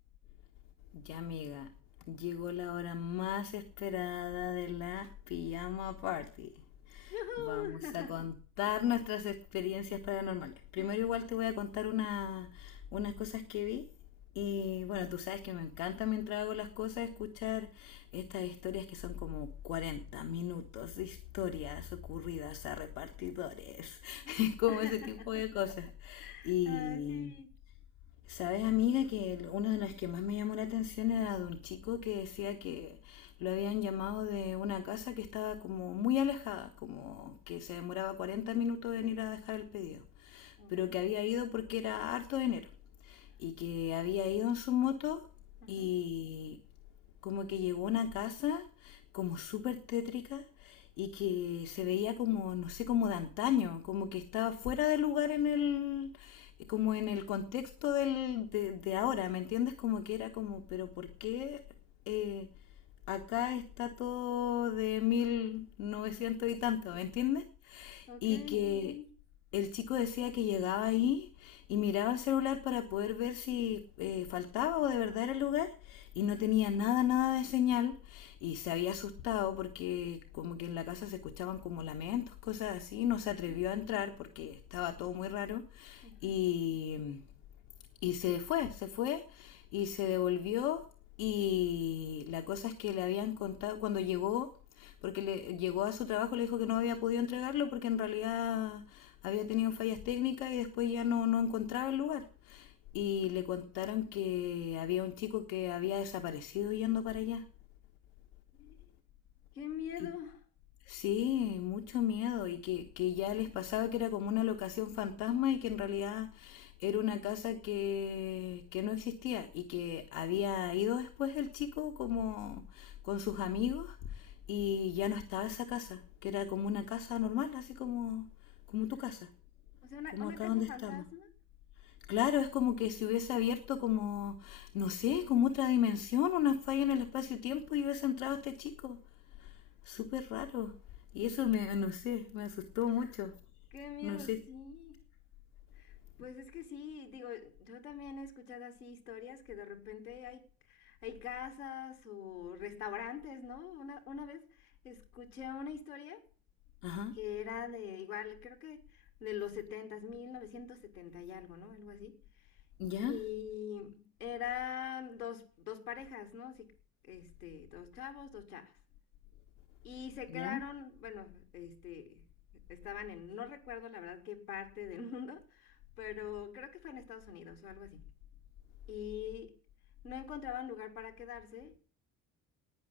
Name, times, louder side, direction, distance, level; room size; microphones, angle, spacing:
voice 1, 0.9-1.7 2.1-6.5 6.9-7.1 7.4-13.8 14.3-27.3 28.3-42.7 43.0-45.2 45.7-46.6 47.2-61.6 62.1-62.5 63.1-68.9 69.5-87.2 88.0-90.8 91.2-94.5 94.8-107.4 110.8-128.3 128.7-129.3 130.1-131.0 131.8-139.0 139.4-139.6 139.8-140.7 141.1-143.3 144.0-144.4 156.8-157.2 162.8-163.2 170.3-170.6, left 11 dB, 75° left, 1.5 m, -34 dB
voice 2, 7.1-8.3 10.8-10.9 24.2-24.4 24.7-25.5 26.1-27.5 40.6-41.0 45.6-45.9 68.1-69.1 83.5-83.6 86.0-86.4 108.6-108.9 109.5-110.4 113.4-113.6 129.8-131.3 143.7-145.0 145.8-156.3 157.1-162.6 163.1-166.7 167.0-168.7 169.8-172.2 172.7-178.1 178.9-179.6 180.0-181.8, left 9 dB, 90° left, 2.1 m, -44 dB
11.5 x 9.6 x 9.8 m
hypercardioid pair, 55°, 43 cm